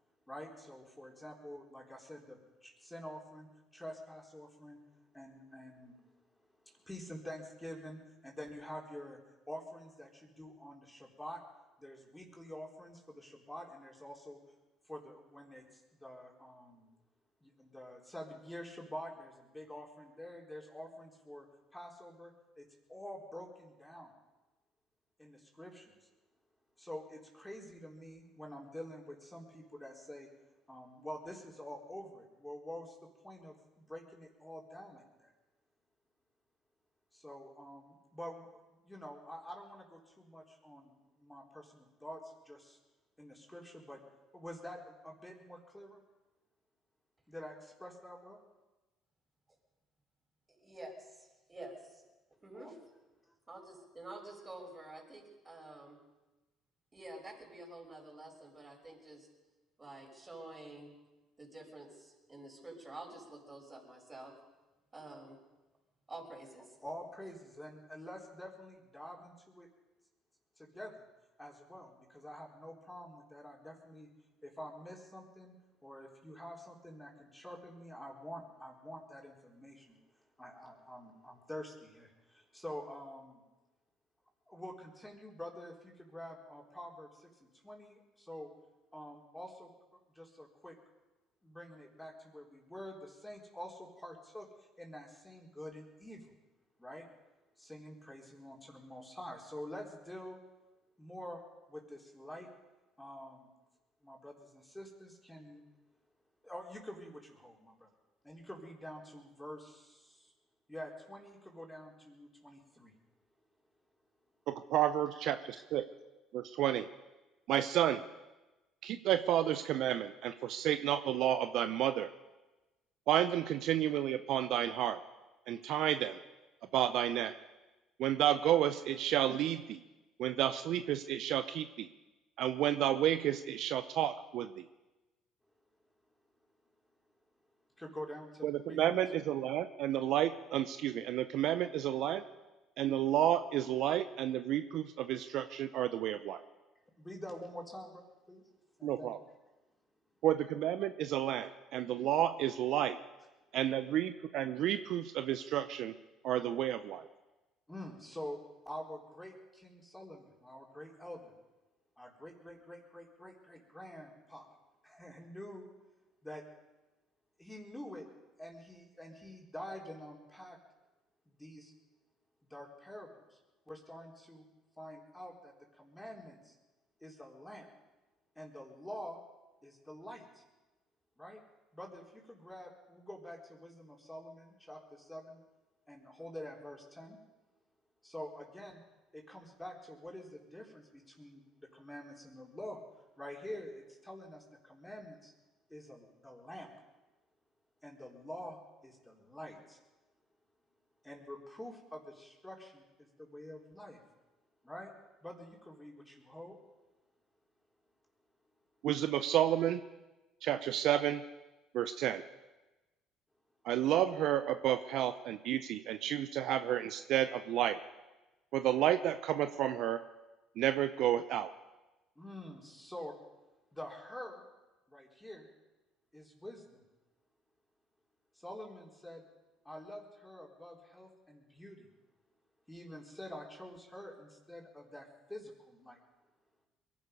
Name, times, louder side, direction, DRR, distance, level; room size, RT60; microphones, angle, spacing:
voice 1, 0.3-3.5 3.7-4.8 5.1-6.0 6.7-9.2 9.5-11.4 11.8-14.4 14.9-16.9 17.4-24.1 25.2-26.0 26.8-30.3 30.7-33.0 33.2-35.3 37.1-42.8 43.2-44.0 44.3-46.0 47.3-48.4 52.5-52.7 66.8-69.7 70.6-71.1 71.4-74.1 74.4-75.6 75.8-80.0 80.4-83.4 84.5-88.5 88.9-89.7 90.1-90.8 91.4-96.3 96.8-97.1 97.6-100.4 101.0-101.4 101.7-102.5 103.0-103.5 104.0-105.6 106.4-107.9 108.2-110.3 110.7-112.9 115.5-115.6 137.8-139.0 147.0-148.5 148.8-149.1 157.7-158.4 158.7-161.3 162.0-164.5 164.8-165.7 166.2-166.4 167.4-168.1 168.4-170.6 171.3-171.7 172.5-173.4 173.7-174.5 174.8-176.5 177.0-177.7 178.4-179.2 179.6-180.4 181.2-181.4 181.7-185.4 185.9-187.2 188.0-188.8 189.1-195.3 195.7-196.7 197.8-199.8 201.0-204.0 204.6-204.9 205.2-206.6 222.2-223.2 223.7-224.4 224.9-225.5 226.1-226.8 228.3-229.2 229.6-231.9 232.7-236.0, left 1 dB, 10° left, -1 dB, 4.1 m, -48 dB
voice 2, 50.6-52.0 52.4-52.7 53.5-56.0 56.9-59.3 59.8-60.9 61.4-64.4 64.9-65.4 66.1-66.6, right 2 dB, 25° right, -1 dB, 6.0 m, -49 dB
voice 3, 114.5-115.9 116.3-116.9 117.5-118.0 118.8-122.1 123.1-125.0 125.5-126.2 126.7-127.3 128.0-129.8 130.2-131.9 132.4-134.6 138.4-142.2 142.8-146.4 148.8-149.2 150.2-153.0 153.5-155.9 156.2-157.1 208.8-209.8 210.4-211.2 211.7-212.2 213.6-217.8 218.5-220.0 220.6-221.5, right 11 dB, 65° right, 11 dB, 0.6 m, -31 dB
22.0 x 12.0 x 5.3 m, 1.1 s
supercardioid pair, 70°, 0 cm